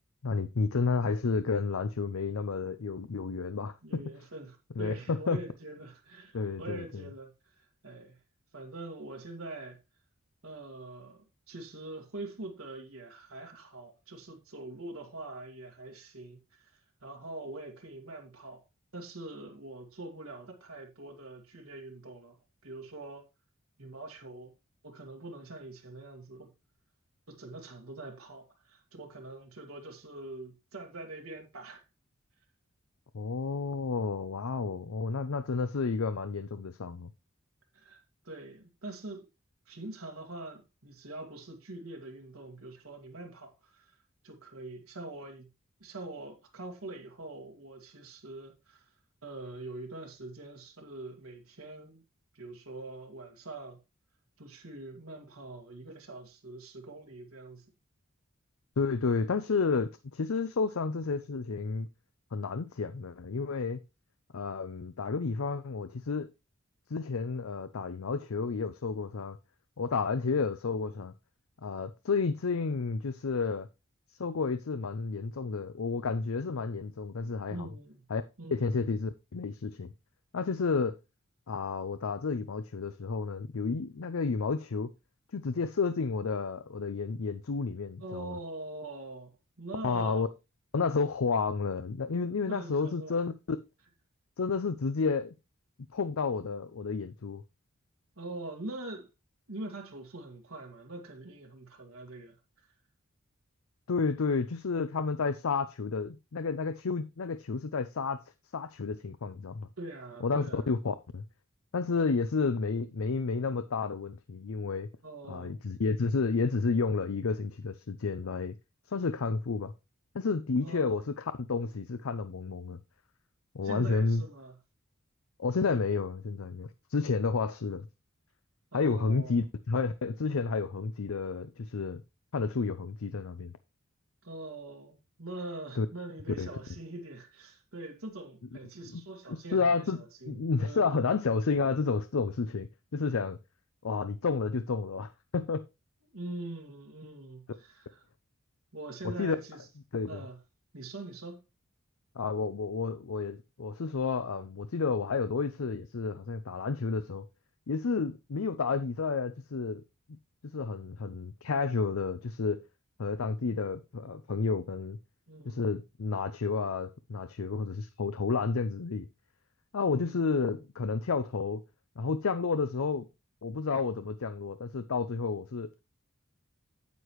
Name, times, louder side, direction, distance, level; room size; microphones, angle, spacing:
voice 1, 0.2-4.0 4.8-5.4 6.3-7.0 33.1-37.1 58.8-61.9 62.3-63.8 64.3-66.3 66.9-69.4 69.8-71.1 71.6-73.7 74.2-77.7 78.1-78.2 78.5-79.9 80.3-80.9 81.5-84.9 85.3-88.3 89.8-90.3 90.7-93.6 94.4-95.3 95.9-97.4 103.9-108.2 108.5-109.7 110.2-111.2 111.7-114.9 115.3-118.6 118.9-119.7 120.1-122.8 123.5-124.2 125.4-127.9 128.7-132.0 132.3-133.5 135.8-135.9 136.4-136.5 138.8-139.0 139.3-140.0 140.3-143.4 143.8-145.6 149.0-149.4 149.9-150.2 152.2-157.2 157.7-159.8 160.5-162.6 163.0-165.0 165.4-169.1 169.7-171.6 172.0-173.1 173.4-175.8, left 4 dB, 80° left, 0.6 m, -31 dB
voice 2, 3.8-8.2 8.5-9.8 10.4-16.7 17.0-18.6 18.9-23.2 23.8-24.5 24.8-26.5 27.3-31.8 37.7-39.3 39.7-43.9 44.2-45.5 45.8-48.8 49.2-52.0 52.3-53.8 54.4-57.6 77.5-78.0 78.4-78.7 88.0-90.3 92.5-93.2 98.2-99.1 99.5-102.3 109.8-110.6 115.0-115.6 120.6-121.0 123.6-124.6 128.7-129.4 134.2-141.0 146.1-148.0 148.7-149.6 150.1-150.4 150.7-151.4 165.3-165.6 169.9-170.3, right 2 dB, 90° right, 2.0 m, -44 dB
9.3 x 8.3 x 3.1 m
head